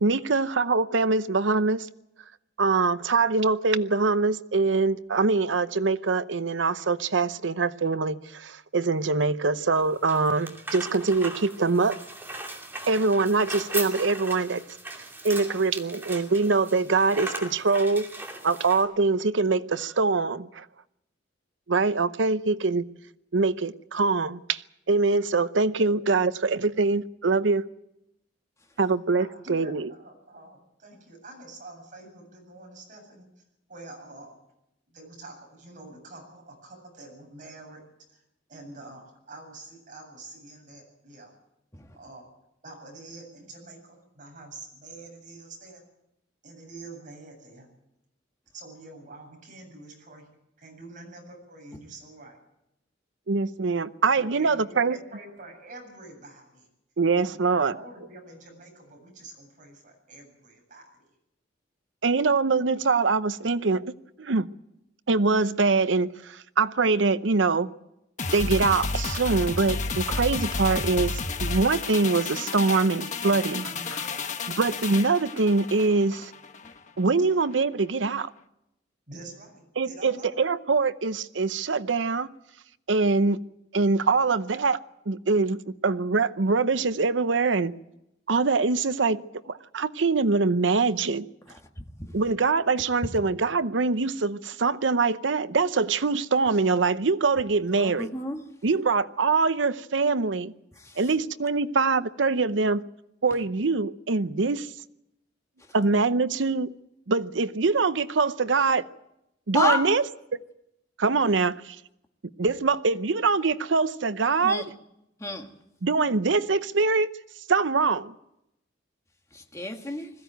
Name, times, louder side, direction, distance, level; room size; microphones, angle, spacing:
voice 1, 0.0-1.9 2.6-12.0 12.9-14.6 15.2-18.1 18.4-20.6 21.7-22.8 23.3-24.6 24.9-27.7 28.8-29.9 53.3-55.0 57.0-57.7 62.0-63.9 64.2-64.5 65.1-67.7 68.3-74.0 74.5-76.3 77.0-78.3 79.8-82.3 82.9-83.4 83.7-84.8 85.1-87.7 88.3-91.2 92.1-98.1 98.6-100.5 101.0-102.8 103.2-104.7 105.7-106.7 107.1-108.9 109.5-110.0 110.3-110.4 111.0-111.8 112.4-114.6 115.8-117.1 117.5-118.1, right 4 dB, 90° right, 0.8 m, -24 dB
sound 1, 9.8-18.9, right 2 dB, 10° right, 2.6 m, -38 dB
voice 2, 29.2-33.3 33.7-34.4 34.9-37.8 38.5-41.3 41.9-42.3 42.6-45.8 46.4-47.7 48.5-50.3 50.6-52.4 54.2-56.7 57.3-60.9 73.6-74.0 79.1-80.3, right 2 dB, 45° right, 7.8 m, -46 dB
sound 2, 68.2-76.8 77.1-77.2, left 4 dB, 40° left, 1.1 m, -31 dB
voice 3, 97.7-98.4 100.8-101.0 109.5-109.9 114.4-114.6 115.2-115.5 119.3-120.1, left 2 dB, 15° left, 1.8 m, -29 dB
21.0 x 15.5 x 9.2 m
head